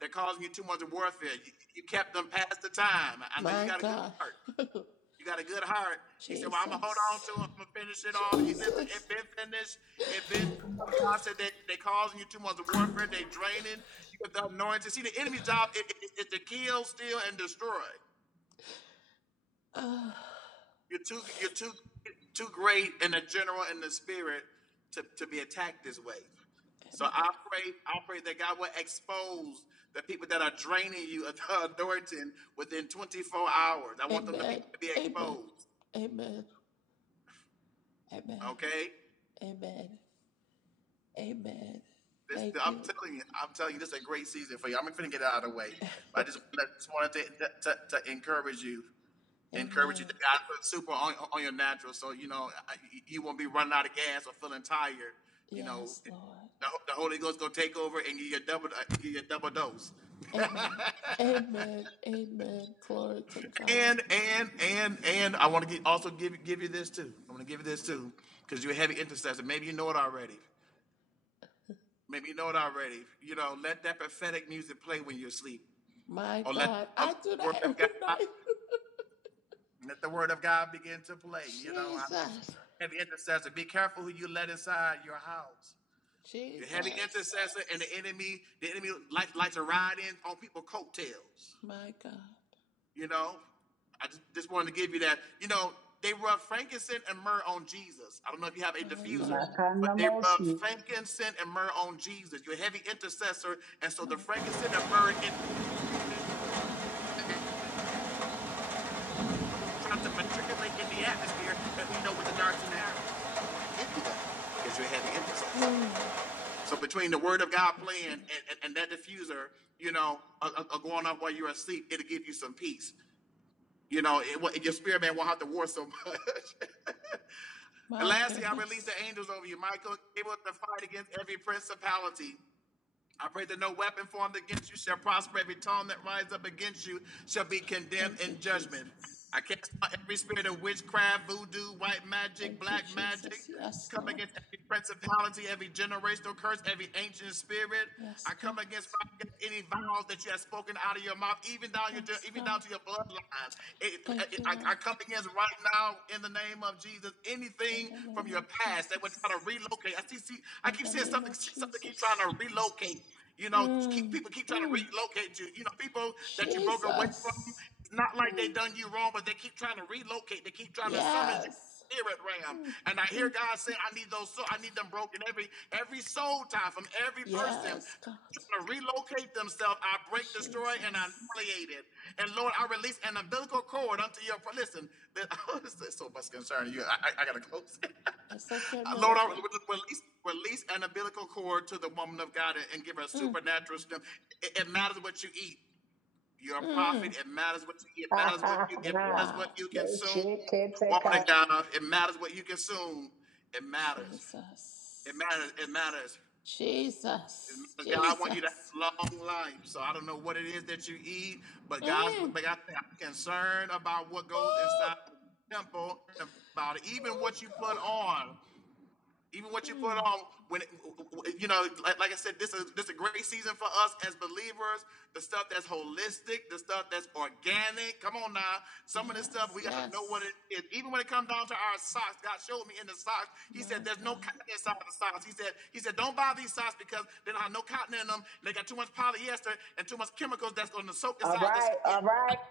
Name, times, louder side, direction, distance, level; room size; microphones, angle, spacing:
voice 1, 0.0-1.5 1.9-3.8 4.2-4.3 5.2-6.0 6.3-7.5 7.7-10.5 10.8-18.0 20.9-21.8 22.0-24.4 24.9-26.2 26.9-29.6 30.1-34.4 34.8-35.4 37.3-37.4 38.4-38.9 42.3-48.8 49.5-55.1 55.6-55.9 56.6-61.9 63.3-70.4 72.1-75.6 76.4-76.7 77.0-77.1 77.4-78.2 79.8-82.1 82.8-85.7 86.6-91.5 93.0-93.4 94.0-95.7 96.0-99.5 100.0-105.3 105.9-106.2 107.2-107.7 109.6-115.7 116.6-119.5 119.8-122.9 123.9-126.5 126.9-127.7 128.0-132.4 133.2-144.3 144.7-167.3 167.6-171.4 171.9-178.0 178.5-188.1 188.5-195.6 196.4-197.7 198.0-198.6 198.8-200.5 200.9-203.1 203.5-204.3 205.1-206.2 207.6-214.9 215.5-216.3 216.6-218.6 219.3-242.0, equal, 5° right, 0.7 m, -36 dB
voice 2, 3.4-4.8 6.2-7.5 8.1-9.0 10.0-10.6 10.9-11.3 13.5-14.1 15.3-15.6 18.6-19.1 19.7-20.7 21.2-21.5 26.8-27.1 34.1-34.6 34.9-35.4 35.9-36.4 38.1-38.6 39.4-40.0 41.1-41.8 42.3-42.9 45.8-46.2 49.5-50.1 55.5-56.5 60.3-60.8 61.2-63.9 71.7-71.8 76.1-78.8 79.9-80.0 81.4-82.7 86.2-87.0 91.6-92.3 98.8-99.5 104.0-104.6 106.7-107.4 115.5-116.1 127.9-129.0 138.0-138.7 139.1-139.3 142.4-144.2 148.0-148.6 151.9-152.6 154.1-154.7 157.7-158.8 160.6-162.1 163.5-164.2 164.5-164.9 166.2-167.6 168.2-168.5 170.8-171.5 171.8-171.9 172.5-172.7 173.1-173.3 174.5-174.6 177.3-178.5 180.2-180.9 188.3-189.4 193.1-193.4 196.6-197.1 199.0-199.5 203.8-205.1 206.5-208.4 211.8-212.3 214.3-214.9 216.1-216.6 217.0-217.9 219.6-220.0 228.9-229.3 229.6-229.9 233.5-234.3, left 17 dB, 75° left, 0.4 m, -38 dB
Splash splatter, 8.3-8.9 10.3-11.5 12.6-13.4 14.0-14.1, left 7 dB, 50° left, 0.8 m, -35 dB
voice 3, 99.1-100.6 198.1-199.2 199.7-201.2 241.2-242.4, right 6 dB, 45° right, 0.8 m, -30 dB
sound 1, 104.3-116.8, right 1 dB, 25° right, 1.2 m, -37 dB
24.0 x 10.0 x 3.4 m
supercardioid pair, 85°, 8 cm